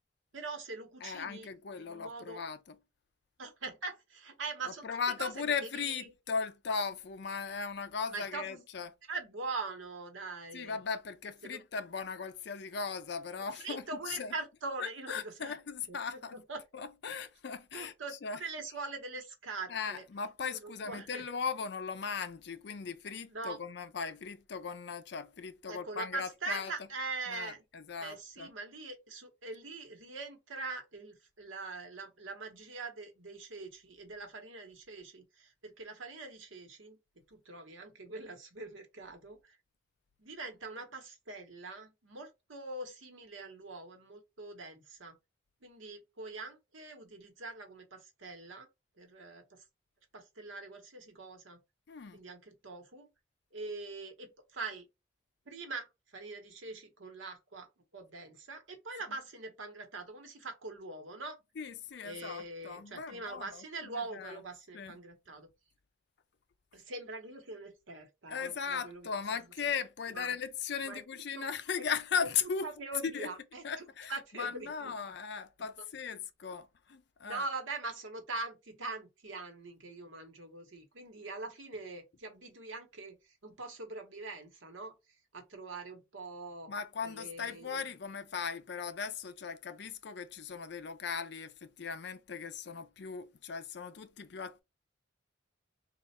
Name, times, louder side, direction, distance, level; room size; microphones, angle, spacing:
voice 1, 0.3-1.5 1.8-2.4 3.4-4.9 5.2-5.3 5.6-6.1 8.1-8.6 9.1-10.8 11.4-11.6 13.5-15.5 15.9-16.0 16.3-16.6 17.7-20.0 20.5-21.2 23.3-23.6 25.7-27.6 28.0-37.0 37.3-39.6 40.2-45.2 45.6-48.7 49.0-49.6 50.1-51.6 52.1-53.1 53.5-54.8 55.5-61.4 62.0-65.5 66.7-69.1 69.6-69.7 70.1-70.3 70.8-71.0 71.3-71.5 72.6-73.8 74.1-74.9 75.6-75.7 77.2-84.9 85.3-86.7 87.0-87.8, right 3 dB, 80° right, 1.1 m, -43 dB
voice 2, 1.0-2.8 4.8-8.9 10.5-14.3 14.8-16.4 16.7-17.9 18.2-18.4 19.7-26.7 27.3-28.5 51.9-52.2 61.6-64.4 64.7-65.0 68.3-72.7 73.0-73.3 73.6-77.4 86.7-94.6, left 6 dB, 60° left, 0.5 m, -38 dB
3.3 x 2.4 x 4.1 m
head